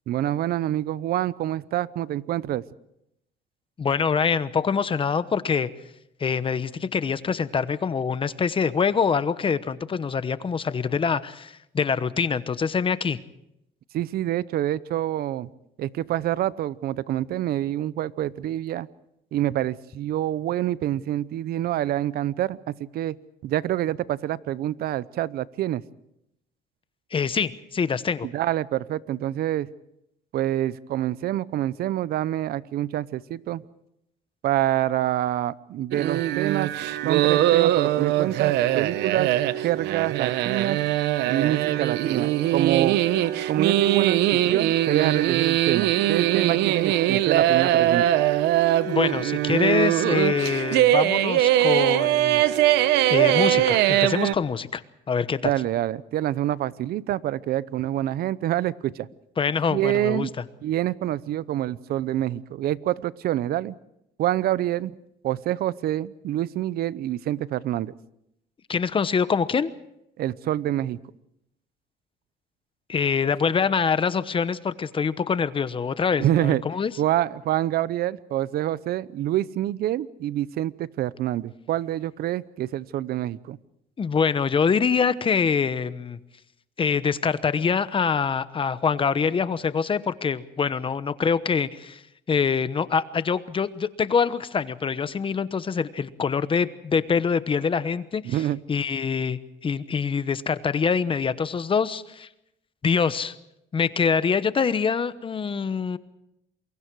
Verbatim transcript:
Buenas, buenas, mi amigo Juan, ¿cómo estás? ¿Cómo te encuentras? Bueno, Brian, un poco emocionado porque eh, me dijiste que querías presentarme como una especie de juego o algo que de pronto pues nos haría como salir de la, de la rutina. Entonces, heme aquí. Sí, sí, de hecho, de hecho, es que fue hace rato, como te comenté, me vi un juego de trivia y me pareció bueno y pensé en ti y dije, no, a él le va a encantar, así que ya creo que ya te pasé las preguntas al chat, ¿las tienes? Eh, sí, sí, las tengo. Dale, perfecto, entonces, pues comencemos, comencemos, dame aquí un chancecito para de los temas, son tres temas por lo que me cuentas, películas, jergas latinas y música latina. Como, como yo soy buen anfitrión, te voy a dejar elegir el tema. ¿Qué tema quieres que sea la primera pregunta? Bueno, si quieres, eh, vámonos con eh, música. Empecemos con música. A ver qué tal. Dale, dale. Te voy a lanzar una facilita para que vea que uno es buena gente, ¿vale? Escucha. Bueno, bueno, me ¿Quién, gusta. quién es conocido como el Sol de México? Y hay cuatro opciones, dale. Juan Gabriel, José José, Luis Miguel y Vicente Fernández. ¿Quién es conocido como quién? El Sol de México. Eh, da- vuelve a dar las opciones porque estoy un poco nervioso. Otra vez, a ver, ¿cómo es? Juan, Juan Gabriel, José José, Luis Miguel y Vicente Fernández. ¿Cuál de ellos crees que es el Sol de México? Bueno, yo diría que mm, eh, descartaría a, a Juan Gabriel y a José José porque, bueno, no, no creo que, eh, no, a- a- yo, yo, yo tengo algo extraño, pero yo asimilo entonces el, el color de, de pelo, de piel de la gente y, y, y descartaría de inmediato esos dos. Dios, me quedaría, yo te diría, mm,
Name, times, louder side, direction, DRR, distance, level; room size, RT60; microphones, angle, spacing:
voice 1, 0.1-2.6 13.9-15.5 15.8-18.9 19.3-23.2 23.4-25.8 28.2-29.7 30.3-33.6 34.4-36.7 37.0-39.3 39.6-40.8 41.3-43.0 43.5-48.1 55.4-59.1 59.7-60.3 60.6-63.7 64.2-64.9 65.2-67.9 70.2-71.0 76.2-76.6 77.0-83.6 98.2-98.6, right 13 dB, 65° right, 19 dB, 0.7 m, -26 dB
voice 2, 3.8-5.7 6.2-13.2 27.1-28.3 48.8-52.4 53.1-54.8 55.1-55.5 59.4-60.3 68.7-69.7 72.9-76.9 84.0-86.2 86.8-92.0 92.3-98.4 98.7-102.3 102.8-103.3 103.7-106.0, left 6 dB, 30° left, 14 dB, 1.0 m, -25 dB
sound 1, 35.9-54.3, right 13 dB, 85° right, 0.9 m, -21 dB
28.0 x 22.5 x 4.7 m, 0.81 s
cardioid pair, 110°, 17 cm